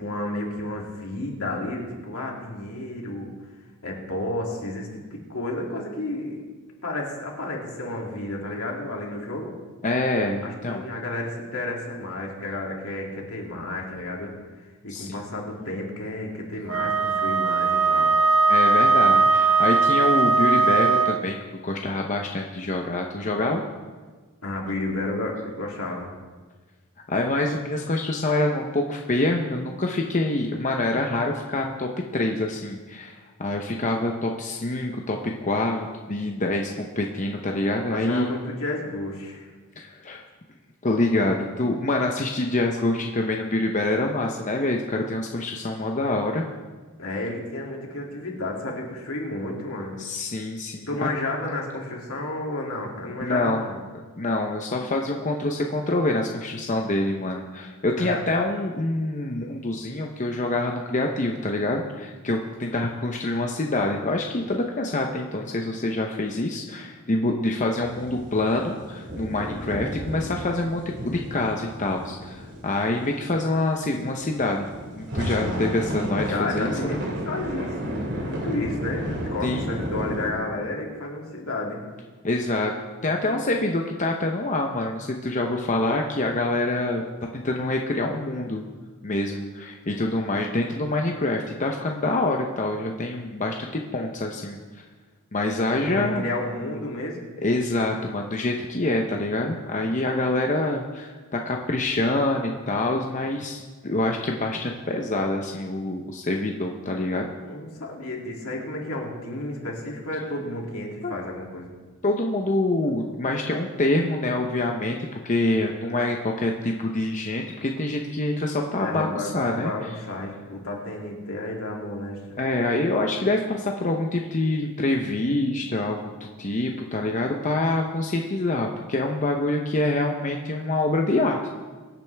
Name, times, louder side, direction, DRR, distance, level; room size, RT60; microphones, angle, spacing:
voice 1, 0.0-3.3 3.8-6.4 6.8-9.5 10.4-14.3 14.8-18.1 24.4-26.1 37.9-39.5 47.0-50.0 50.9-53.8 58.0-58.2 76.2-81.8 95.7-97.2 107.4-111.7 118.8-122.4, left 2 dB, 75° left, -1 dB, 2.7 m, -32 dB
voice 2, 9.8-10.8 14.9-15.1 18.5-21.4 21.6-23.6 27.1-38.3 39.8-40.2 40.8-46.4 50.0-51.1 53.2-53.6 54.2-74.7 75.0-77.0 79.4-79.7 82.2-82.7 83.0-87.0 87.3-88.6 89.0-94.6 95.3-96.2 97.4-107.3 111.0-111.1 112.0-119.7 122.4-126.0 126.4-131.5, left 2 dB, 35° left, 2 dB, 0.8 m, -26 dB
Wind instrument woodwind instrument, 16.7-21.2, right 4 dB, 70° right, 1.0 m, -19 dB
sound 1, 67.8-80.3, equal, 55° right, 2.4 m, -33 dB
23.0 x 9.0 x 3.5 m, 1.4 s
head